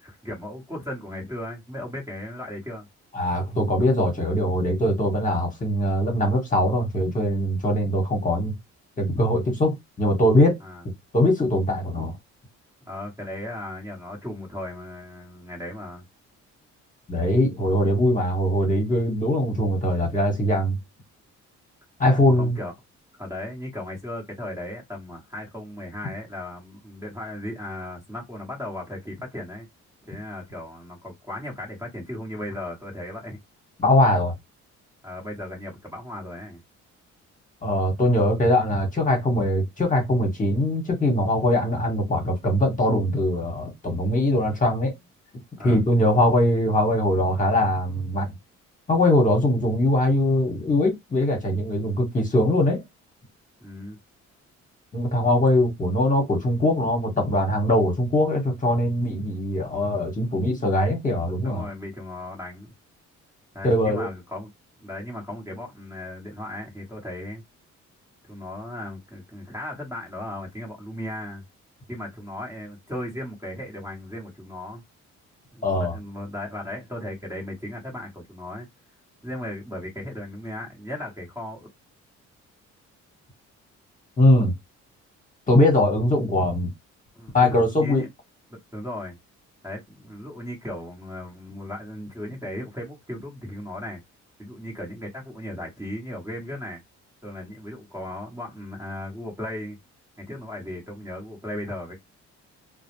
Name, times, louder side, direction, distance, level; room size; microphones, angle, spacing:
voice 1, 0.0-2.9 10.6-10.8 12.9-16.1 22.4-22.7 23.2-29.7 30.1-33.4 35.0-36.6 45.6-45.8 53.6-54.0 61.4-62.7 63.5-64.5 64.8-67.4 68.2-71.4 71.9-74.8 75.5-78.7 79.2-81.7 87.1-88.1 88.5-89.2 89.6-94.0 94.4-96.8 97.2-99.8 100.3-102.0, left 1 dB, 10° right, 1.0 m, -36 dB
voice 2, 3.1-8.5 9.0-10.6 11.1-12.1 17.1-20.8 22.0-22.6 33.8-34.3 37.6-44.9 45.6-48.3 48.9-52.8 54.9-61.7 63.6-64.1 75.6-75.9 84.2-84.5 85.5-86.7 87.3-88.0, left 1 dB, 25° left, 1.2 m, -21 dB
2.3 x 2.0 x 2.9 m
cardioid pair, 90°, 30 cm